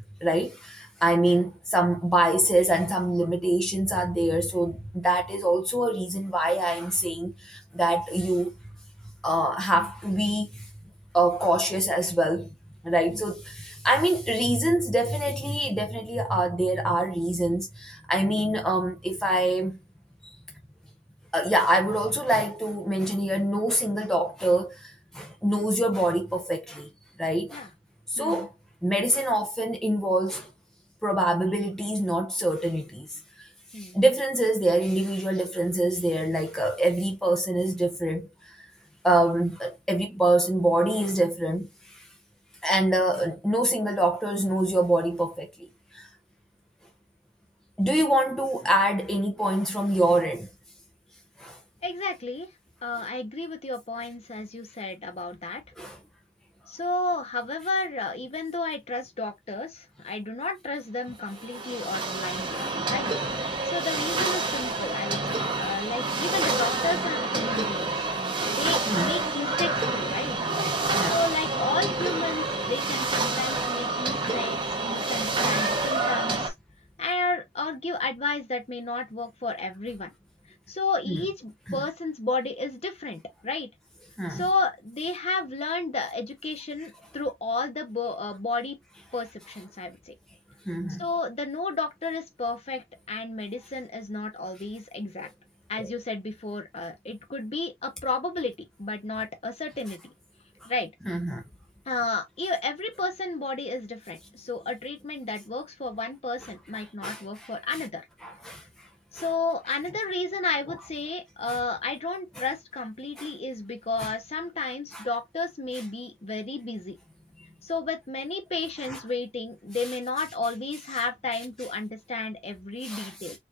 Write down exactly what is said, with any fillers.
right? I mean, some biases and some limitations are there. So that is also a reason why I am saying that you uh, have to be uh, cautious as well, right? So, I mean, reasons definitely, definitely are there are reasons. I mean, um, if I uh, yeah, I would also like to mention here no single doctor knows your body perfectly, right? So, medicine often involves probabilities, not certainties. Differences there, individual differences there, like uh, every person is different, um, every person body is different, and uh, no single doctor knows your body perfectly. Do you want to add any points from your end? Exactly. Uh, I agree with your points as you said about that. So, however, uh, even though I trust doctors, I do not trust them completely or blindly, right? So, the reason is simple, I would say. Uh, like, even the doctors are human beings, they make mistakes too, right? So, like all humans, they can sometimes make mistakes, misunderstand symptoms, or, or give advice that may not work for everyone. So, each person's body is different, right? So they have learned the education through all the bo- uh, body perceptions, I would say. So the no doctor is perfect and medicine is not always exact. As you said before, uh, it could be a probability but not a certainty, right? Uh, e- every person body is different, so a treatment that works for one person might not work for another. So another reason I would say uh, I don't trust completely is because sometimes doctors may be very busy. So with many patients waiting, they may not always have time to understand every detail.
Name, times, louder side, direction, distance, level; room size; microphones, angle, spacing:
voice 1, 0.2-8.5 9.2-10.7 11.1-12.5 12.8-19.8 20.2-20.3 21.3-26.9 27.2-27.7 28.1-28.5 28.8-30.5 31.0-33.1 33.4-33.5 33.7-38.7 39.0-42.0 42.6-45.5 45.9-46.1 47.8-50.5 51.4-51.6 55.8-56.0 62.5-62.7 68.9-69.1 69.7-69.8 70.8-71.2 81.1-81.2 84.2-84.4 90.7-91.0 95.8-95.9 101.1-101.4 107.0-107.5 108.2-108.6 109.2-109.3 113.2-113.3 114.0-114.1 114.9-115.0 118.8-119.0 119.8-119.9 122.8-123.4, right 1 dB, ahead, 0.4 m, -25 dB
voice 2, 28.2-28.5 33.7-34.0 51.8-52.5 52.8-55.6 56.7-62.6 62.9-63.1 63.4-68.1 68.5-70.4 71.0-76.5 77.0-80.1 80.7-83.7 84.3-88.8 89.1-90.1 91.0-95.3 95.7-98.5 98.8-100.1 100.7-100.9 101.9-108.1 109.1-117.0 117.6-123.4, left 3 dB, 35° left, 0.7 m, -32 dB
sound 1, 61.3-76.5, right 3 dB, 25° right, 0.8 m, -28 dB
4.4 x 2.4 x 2.4 m
head